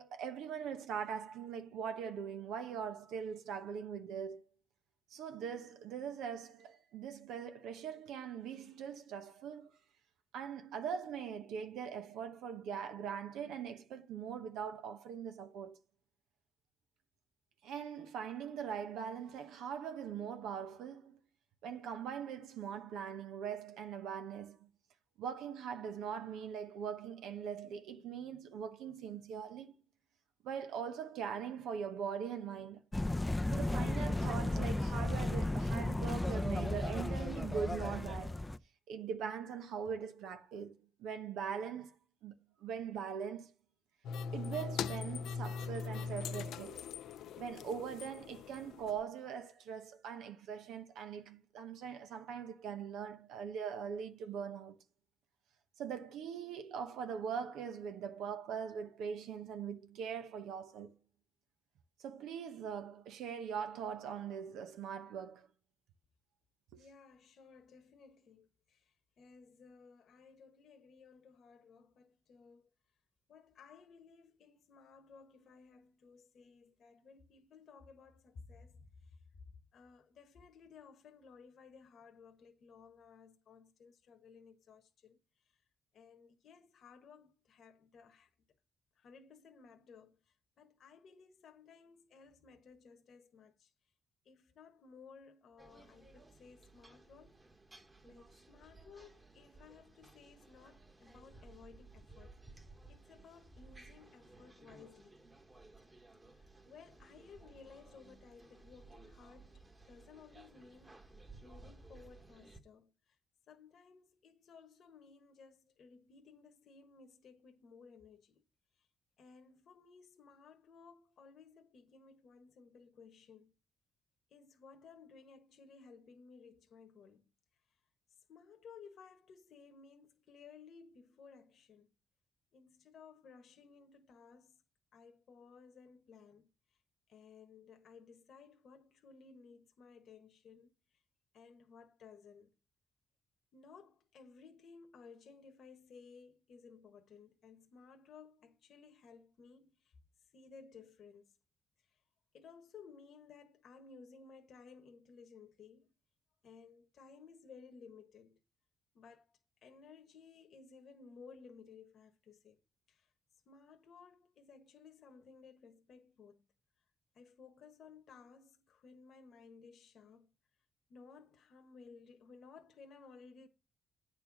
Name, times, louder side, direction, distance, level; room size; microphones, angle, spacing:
voice 1, 0.0-4.4 5.1-9.8 10.3-15.8 17.6-21.2 21.6-24.7 25.2-29.7 30.4-32.8 33.5-38.4 38.9-41.9 42.2-43.5 44.3-46.8 47.4-54.8 55.8-61.0 62.0-65.5 66.7-66.8, right 7 dB, 85° right, 1.0 m, -41 dB
sound 1, 32.9-38.6, left 2 dB, 15° left, 0.5 m, -34 dB
sound 2, 44.0-49.0, left 6 dB, 80° left, 0.5 m, -41 dB
voice 2, 66.7-72.7 73.3-79.4 79.7-85.2 85.5-85.6 85.9-88.3 89.0-93.7 94.2-97.4 98.0-105.2 106.3-111.1 111.4-113.2 113.5-118.4 119.2-123.5 124.3-127.3 128.3-131.9 132.5-134.6 134.9-136.5 137.1-140.7 141.3-142.5 143.5-149.9 150.3-151.3 152.3-155.9 156.4-158.4 158.9-159.2 159.6-162.6 162.9-163.1 163.5-166.5 167.1-170.3 170.9-173.5, left 5 dB, 65° left, 1.4 m, -58 dB
sound 3, 95.6-112.6, right 2 dB, 20° right, 1.4 m, -58 dB
9.1 x 4.5 x 7.2 m
cardioid pair, 90°, 0 cm